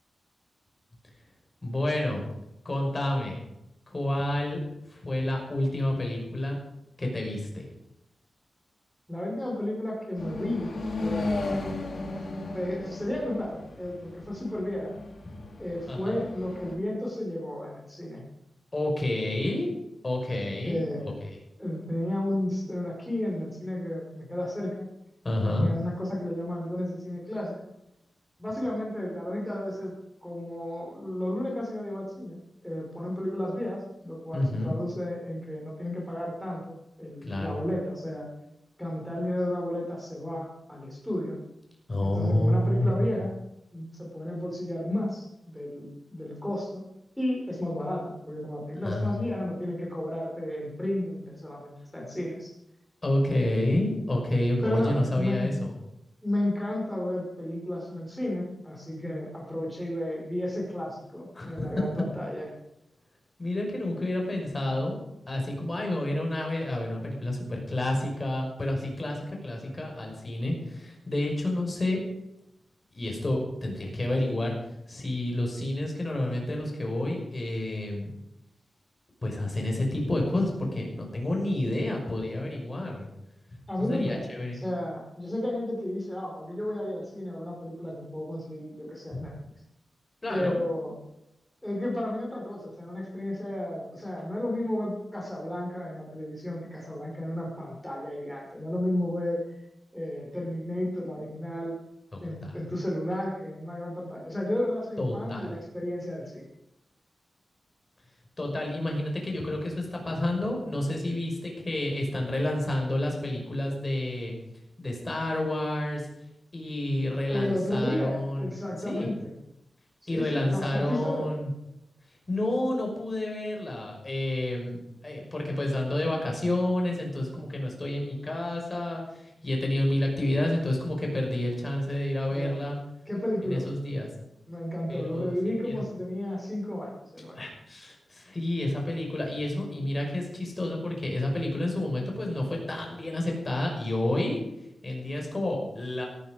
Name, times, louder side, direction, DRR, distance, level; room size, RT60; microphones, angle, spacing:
voice 1, 1.6-2.2 2.6-3.4 3.9-4.6 4.9-6.6 7.0-7.7 15.3-15.4 15.9-16.2 18.7-19.7 20.0-21.1 25.2-25.7 34.3-34.7 37.2-37.6 41.9-43.1 48.8-49.1 53.0-55.7 61.4-61.7 63.4-65.0 65.3-72.0 72.9-74.5 74.9-78.2 79.2-83.1 83.5-84.6 89.1-89.2 90.2-90.6 102.1-102.6 105.0-105.6 108.4-114.3 114.8-116.1 116.5-118.6 118.8-119.1 120.1-121.5 122.3-132.8 133.4-134.1 134.9-135.3 135.6-135.8 137.4-144.4 144.8-146.1, left 1 dB, 25° left, 1 dB, 5.7 m, -29 dB
voice 2, 9.1-10.7 11.0-11.8 12.5-14.9 15.6-18.2 20.6-21.1 21.6-24.9 25.5-27.6 28.4-29.9 30.2-38.3 38.8-41.4 42.0-43.3 43.7-46.8 47.2-52.5 54.6-55.5 56.2-62.5 83.7-84.3 84.5-89.3 90.3-91.0 91.6-99.5 99.9-101.8 102.2-106.4 117.3-119.3 120.1-121.3 132.3-132.7 133.1-133.7 134.5-137.4, left 1 dB, 5° left, -2 dB, 5.4 m, -32 dB
sound 1, 10.2-16.8, left 2 dB, 50° left, 4.1 m, -35 dB
17.5 x 14.5 x 5.3 m, 0.86 s
wide cardioid pair, 145°, 0 cm